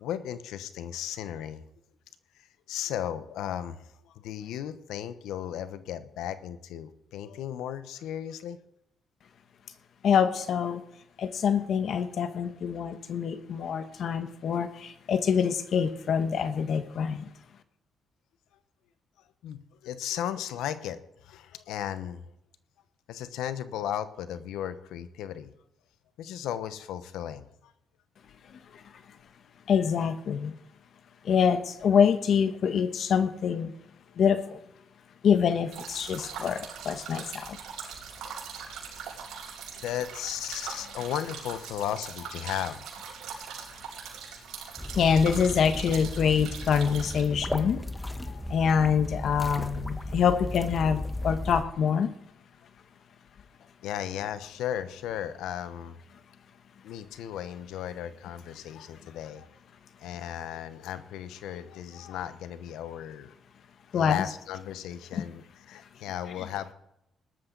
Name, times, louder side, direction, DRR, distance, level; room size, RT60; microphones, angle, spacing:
voice 1, 0.0-1.6 2.7-8.6 19.4-22.2 23.1-25.5 26.2-27.7 36.2-36.4 39.8-42.9 48.2-48.8 53.8-56.0 56.8-59.5 60.0-63.3 63.9-66.7, left 10 dB, 90° left, 12 dB, 1.0 m, -35 dB
voice 2, 10.0-10.8 11.2-17.3 28.7-28.8 29.7-30.5 31.2-33.7 34.2-34.6 35.2-37.6 44.9-47.8 48.5-52.1 63.9-64.2 65.1-65.2, left 7 dB, 65° left, 10 dB, 1.1 m, -25 dB
sound 1, 35.7-47.2, right 6 dB, 85° right, 5.0 m, -41 dB
sound 2, 44.8-51.7, left 1 dB, 5° left, 1.3 m, -35 dB
18.5 x 13.0 x 4.0 m, 0.79 s
cardioid pair, 90°, 0 cm